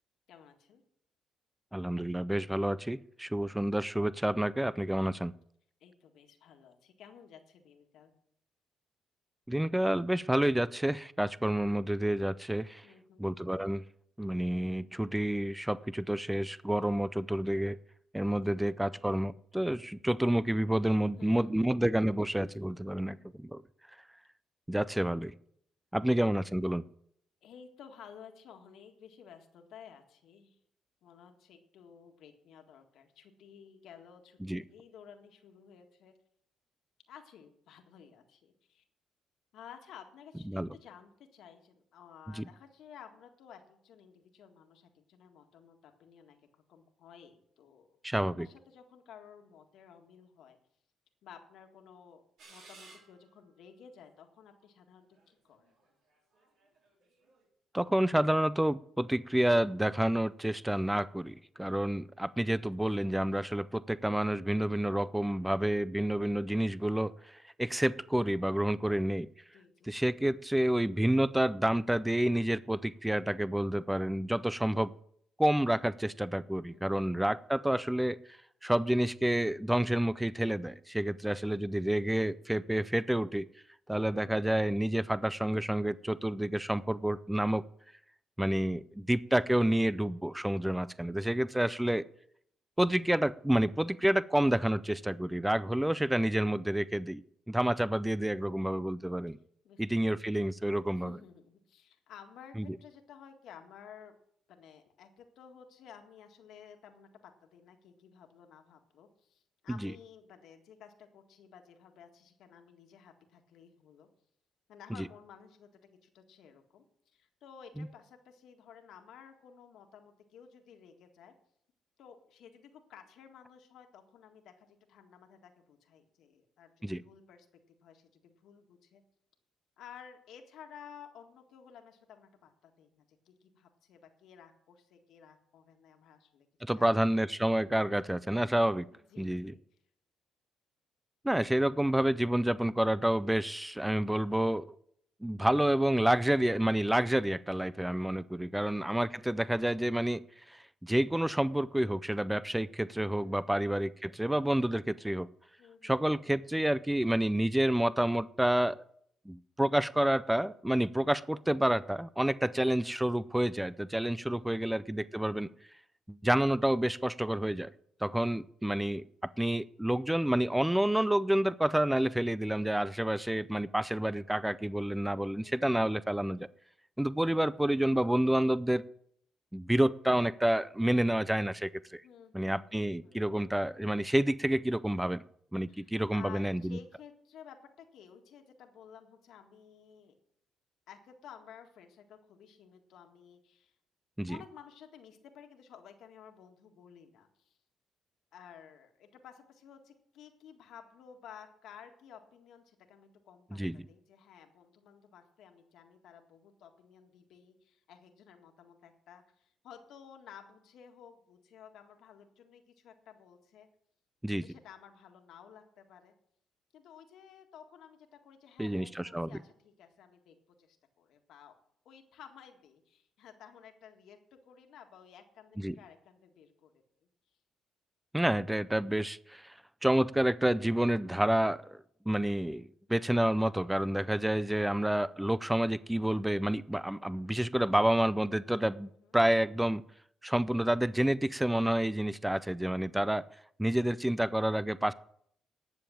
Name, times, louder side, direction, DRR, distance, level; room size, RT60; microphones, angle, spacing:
voice 1, 0.3-0.8 5.8-8.2 12.8-13.3 18.5-18.6 21.1-21.7 22.4-22.5 26.0-26.1 27.4-30.6 31.0-36.1 37.1-38.8 39.5-46.4 46.7-50.6 51.2-55.8 69.5-69.9 76.7-77.1 93.0-93.1 99.6-99.8 100.9-104.1 104.5-114.1 114.7-121.3 122.0-129.0 129.8-136.5 136.8-137.0 138.9-139.6 153.2-153.6 155.6-156.0 164.2-164.9 175.1-175.6 182.0-183.3 185.7-190.2 190.9-193.7 194.3-197.6 198.3-213.7 214.3-216.1 216.7-221.5 221.9-226.7 238.8-239.2, left 8 dB, 80° left, 5 dB, 1.7 m, -54 dB
voice 2, 1.7-5.3 9.5-12.9 13.2-13.8 14.2-17.8 18.1-23.6 24.7-25.3 25.9-26.8 34.4-34.6 40.5-40.7 42.3-42.4 48.0-48.5 57.7-69.3 69.9-74.9 75.4-78.2 78.6-83.5 83.9-87.6 88.4-92.0 92.8-99.4 99.8-101.2 102.7-102.8 109.7-109.9 117.8-117.9 126.8-127.0 136.6-138.9 139.2-139.5 141.2-144.8 145.2-150.2 150.5-155.3 155.8-158.8 159.3-165.5 166.1-167.7 168.0-169.0 169.4-176.5 177.0-178.8 179.5-182.0 182.3-185.2 185.5-186.8 194.2-194.4 203.5-203.8 214.2-214.4 218.6-219.4 225.6-225.8 228.1-229.5 229.8-231.8 232.1-239.8 240.2-243.3 243.6-244.9, right 1 dB, 5° right, 18 dB, 0.4 m, -29 dB
sound 1, 52.4-53.5 54.2-54.3 55.1-57.5, right 3 dB, 75° right, 3.5 m, -57 dB
10.5 x 7.0 x 8.7 m, 0.68 s
cardioid pair, 90°, 0 cm